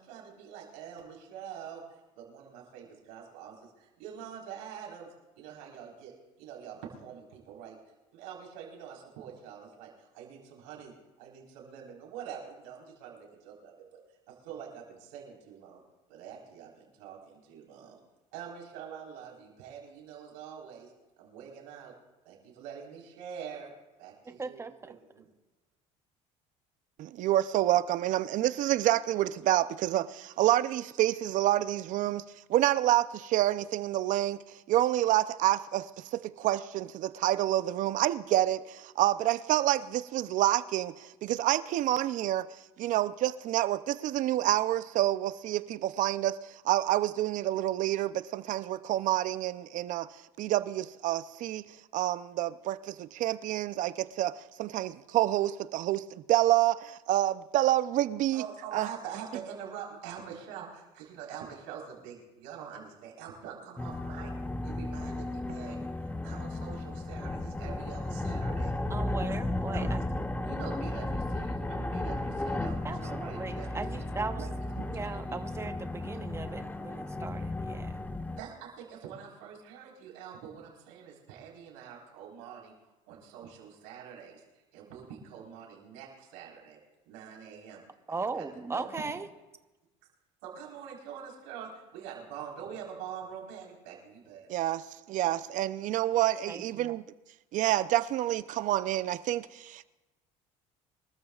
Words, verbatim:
trying to be like El Michelle, but one of my favorites gospel artists, Yolanda Adams. You know how y'all get, you know, y'all performing people, right? El Michelle, you know I support y'all. It's like, I need some honey, I need some lemon, or whatever. You know, I'm just trying to make a joke of it, but I feel like I've been singing too long, but actually I've been talking too long. El Michelle, I love you. Patty, you know as always, I'm wigging out. Thank you for letting me share. Back to you. You are so welcome. And, um, and this is exactly what it's about, because uh, a lot of these spaces, a lot of these rooms, we're not allowed to share anything in the link. You're only allowed to ask a specific question to the title of the room. I get it. Uh, but I felt like this was lacking, because I came on here, you know, just to network. This is a new hour, so we'll see if people find us. I, I was doing it a little later, but sometimes we're co-modding in, in uh, B W C, um, the Breakfast with Champions. I get to sometimes co-host with the host, Bella, uh, Bella Rigby. Oh, oh, I, have to, I have to interrupt El Michelle, because, you know, El Michelle's a big, y'all don't understand. El Michelle, come off mic. It reminded me, man, I'm on Social Saturdays every other Saturday. On where? What? You know, B W C. Absolutely. I just, I was, yeah, I was there at the beginning of it when it started, yeah. That, I think that's when I first heard you, El, but what I'm saying is Patty and I are co-modding on Social Saturdays, and we'll be co-modding next Saturday, nine a m Oh, okay. So come on and join us, girl. We got a ball. Don't we have a ballroom, Patty? Back to you, Patty. Yes, yes. And you know what? Thank Even, you. yeah, definitely come on in. I think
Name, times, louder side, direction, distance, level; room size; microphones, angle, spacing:
voice 1, 0.0-5.1 5.4-6.1 6.4-7.8 8.1-10.9 11.2-13.7 14.1-15.8 16.1-18.0 18.3-21.9 22.2-23.7 24.0-25.3 58.3-64.3 64.6-68.7 69.7-69.9 70.4-74.1 74.4-74.5 74.7-75.4 78.4-82.7 83.1-86.8 87.1-87.8 88.1-89.2 90.4-94.5, right 8 dB, 85° right, 4.4 m, -45 dB
voice 2, 24.3-25.0 68.9-70.0 72.8-74.5 74.9-78.0 88.1-89.3 96.5-96.9, right 4 dB, 20° right, 1.0 m, -38 dB
voice 3, 27.0-32.2 32.5-34.4 34.7-42.4 42.8-50.1 50.4-51.7 51.9-56.0 56.3-58.4 58.7-58.9 94.5-97.0 97.5-99.8, right 14 dB, 60° right, 0.6 m, -28 dB
sound 1, 63.8-78.4, left 2 dB, 10° left, 0.8 m, -34 dB
25.0 x 13.5 x 2.5 m
supercardioid pair, 90°, 15 cm